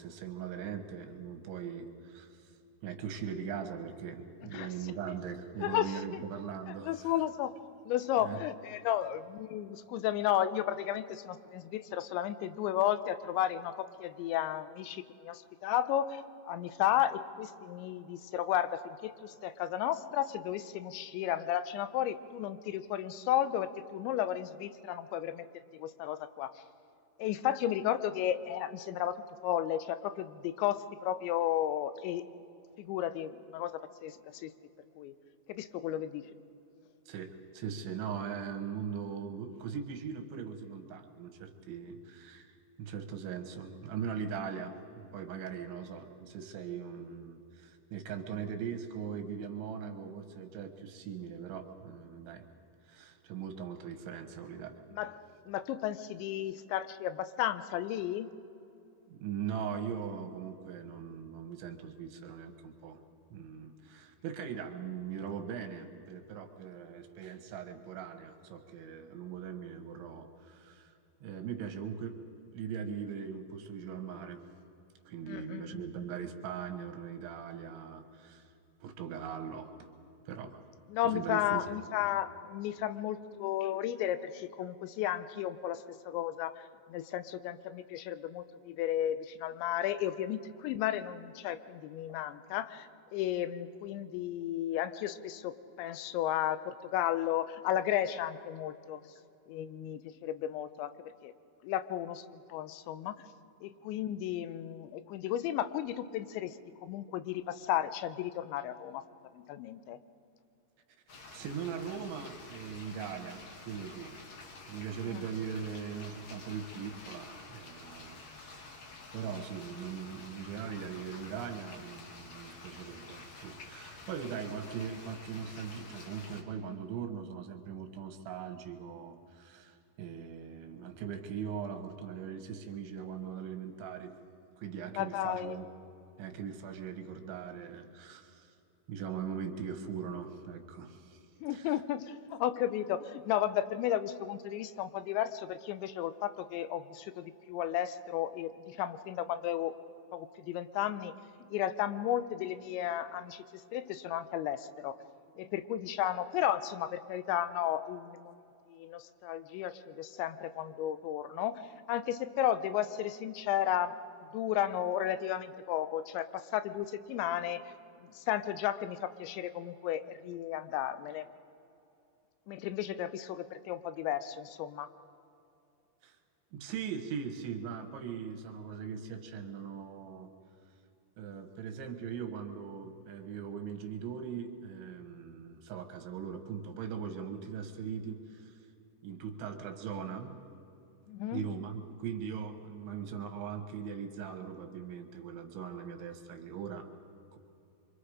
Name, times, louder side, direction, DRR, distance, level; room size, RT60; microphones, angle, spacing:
voice 1, 0.0-2.3 2.8-7.1 8.2-8.4 37.1-44.8 45.1-52.4 52.9-54.8 59.1-63.0 63.3-70.9 71.2-72.2 72.5-74.4 75.1-78.5 78.8-79.9 80.3-80.6 81.0-81.7 111.3-114.2 114.7-118.7 119.1-134.2 134.6-135.7 136.2-138.5 138.9-141.2 141.5-141.8 176.0-176.2 176.5-180.3 181.2-188.5 189.0-190.3 191.3-196.9 197.3-197.4, right 7 dB, 90° right, 7 dB, 3.8 m, -40 dB
voice 2, 5.6-6.2 6.8-7.5 7.9-25.5 25.7-26.6 27.2-32.3 32.8-34.5 35.0-35.1 35.5-36.2 54.9-55.2 55.5-58.3 75.3-75.9 80.9-86.5 86.9-95.5 95.8-99.0 99.5-100.9 101.2-101.3 101.6-103.2 103.6-106.6 106.8-109.0 109.3-110.0 115.1-115.3 134.9-135.6 141.4-149.7 150.1-151.1 151.5-155.0 155.4-158.4 158.7-161.6 161.9-164.0 164.3-167.6 168.0-171.3 172.5-174.9 191.1-191.5, left 11 dB, 85° left, 13 dB, 3.1 m, -33 dB
sound 1, 111.1-126.4, left 3 dB, 70° left, 1.2 m, -50 dB
25.5 x 24.5 x 4.9 m, 2.7 s
omnidirectional pair, 5.1 m